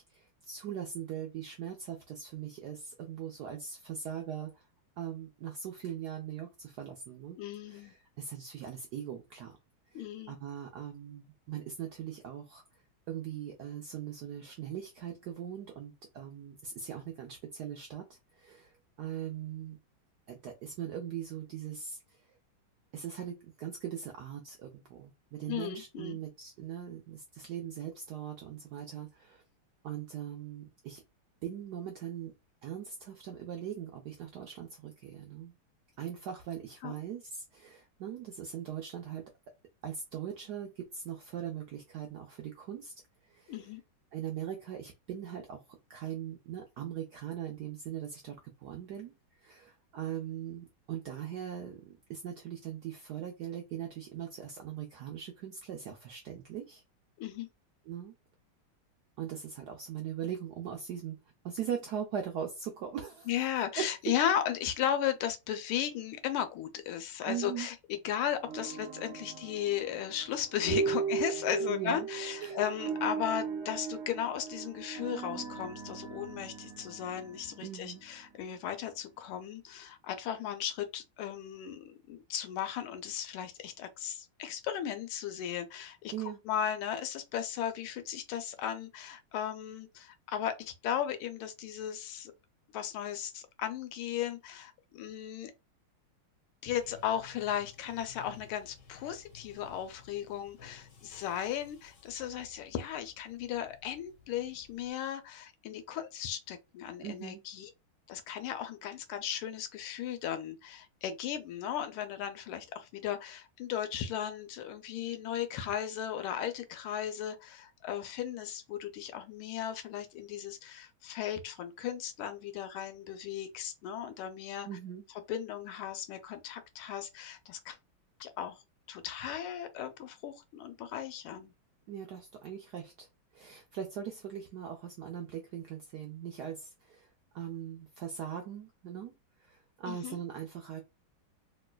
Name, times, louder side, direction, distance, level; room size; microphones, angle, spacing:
voice 1, 0.0-4.7 5.0-7.4 7.6-9.6 9.9-12.6 13.1-19.8 20.3-22.4 22.9-29.4 29.8-31.0 31.4-32.3 32.6-35.5 36.0-39.2 39.8-42.9 43.2-43.7 44.1-45.6 45.9-49.1 49.4-56.8 57.9-58.1 59.2-61.2 61.4-63.3 63.8-63.9 67.3-67.7 71.6-72.1 72.4-72.6 77.6-78.1 86.1-86.4 107.0-107.4 124.7-125.0 131.9-133.1 133.3-140.8, right 9 dB, 80° right, 0.9 m, -40 dB
voice 2, 7.4-7.9 9.9-10.3 25.5-26.2 36.8-36.9 43.5-43.8 57.2-57.5 63.3-92.3 92.7-95.5 96.6-107.7 108.1-124.7 125.3-127.8 128.2-128.6 128.9-131.5 139.9-140.2, left 10 dB, 90° left, 1.5 m, -36 dB
sound 1, 68.4-78.5, right 6 dB, 50° right, 0.8 m, -38 dB
Bathtub (filling or washing), 96.7-104.9, left 6 dB, 55° left, 1.1 m, -57 dB
3.2 x 3.0 x 2.2 m
omnidirectional pair, 2.3 m